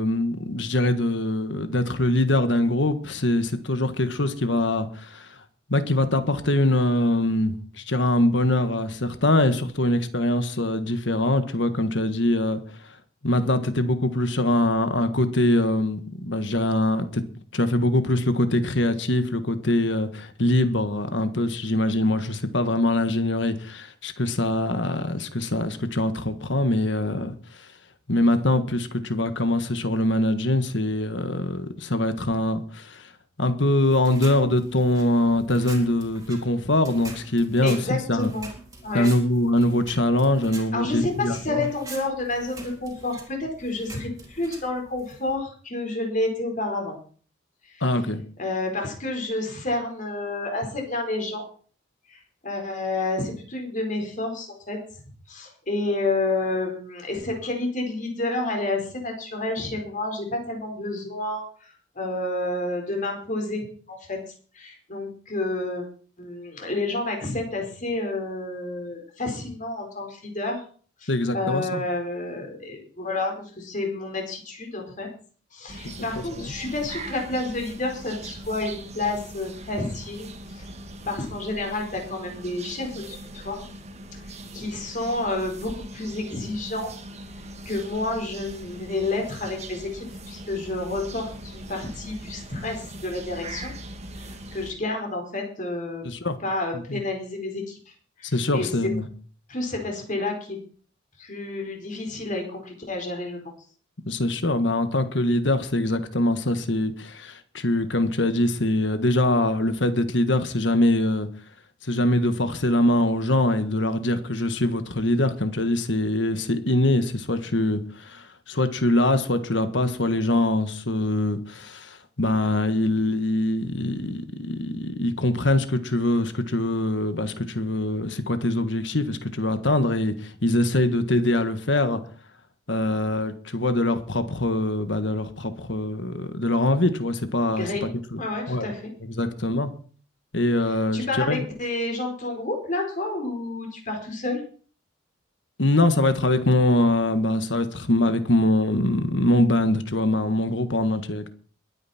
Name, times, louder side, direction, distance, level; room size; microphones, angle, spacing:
voice 1, 0.0-5.3 5.7-12.6 13.2-17.2 17.5-27.3 28.1-33.1 33.4-38.3 38.9-41.7 47.8-48.2 71.1-71.8 75.8-75.9 76.4-76.5 96.0-96.4 96.9-97.0 98.3-99.1 104.0-111.3 111.8-132.0 132.7-138.2 138.5-138.7 139.2-139.7 140.3-141.4 145.6-151.3, left 1 dB, 65° left, 1.6 m, -23 dB
sound 1, 33.9-45.4, right 3 dB, 20° right, 3.8 m, -44 dB
voice 2, 37.6-38.5 38.8-39.1 40.7-47.0 47.7-47.8 48.4-51.5 52.1-55.0 55.3-64.2 64.5-65.9 66.2-70.6 71.0-75.1 75.5-80.7 81.0-83.7 84.3-86.9 87.6-93.7 94.1-96.1 96.4-97.9 98.2-98.9 99.5-100.6 101.2-103.5 137.6-137.8 138.2-138.8 139.2-139.3 140.9-144.4, left 2 dB, 40° left, 4.6 m, -30 dB
sound 2, 75.7-94.7, right 1 dB, 35° right, 1.7 m, -40 dB
22.0 x 9.5 x 4.4 m
head